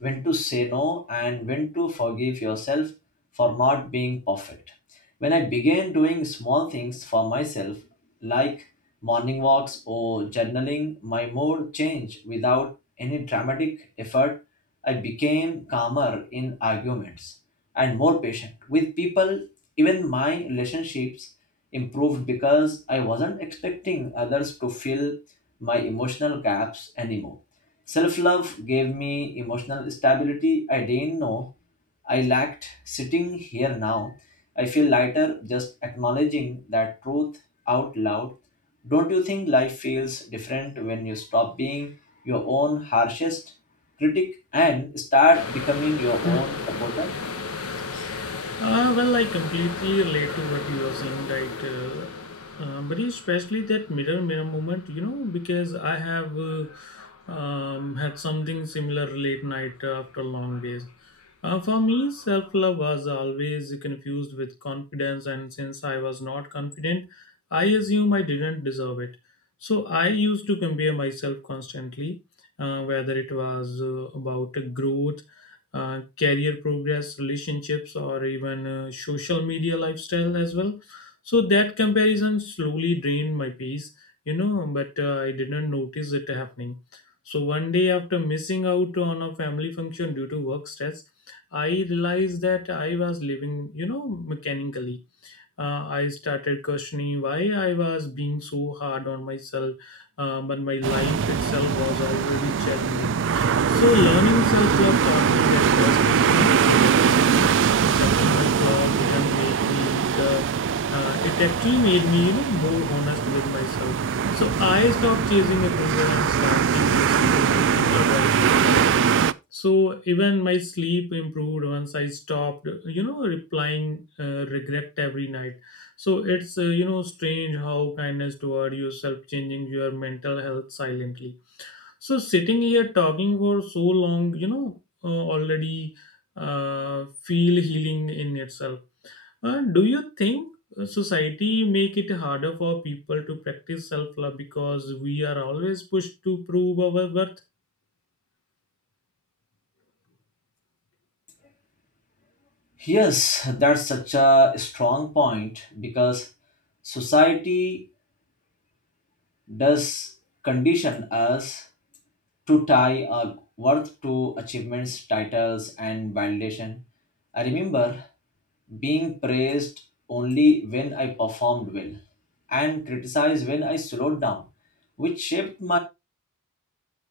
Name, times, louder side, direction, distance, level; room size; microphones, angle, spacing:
voice 1, 0.0-2.9 3.4-4.6 5.2-7.8 8.2-8.5 9.0-12.7 13.0-14.4 14.8-17.3 17.7-19.5 19.8-21.3 21.7-25.2 25.6-27.4 27.9-31.5 32.0-34.1 34.6-37.3 37.7-38.3 38.8-41.9 42.3-43.4 44.0-47.1 152.8-156.3 156.8-157.8 159.5-160.1 160.4-161.6 162.5-166.8 167.3-168.1 168.7-169.7 170.1-172.0 172.5-174.4 175.0-175.8, left 2 dB, 35° left, 2.0 m, -24 dB
sound 1, 45.3-60.1 60.4-60.9 61.2-62.6, left 4 dB, 80° left, 1.4 m, -36 dB
voice 2, 47.9-52.1 52.6-60.9 61.4-67.2 67.5-69.1 69.6-72.2 72.6-83.9 84.3-86.8 87.3-91.0 91.3-110.4 110.9-119.2 119.5-131.3 131.6-134.7 135.0-136.1 136.4-138.8 139.0-140.5 140.8-147.3, left 2 dB, 60° left, 1.2 m, -26 dB
sound 2, 100.8-119.3, right 6 dB, 55° right, 0.4 m, -21 dB
11.0 x 7.3 x 3.0 m
head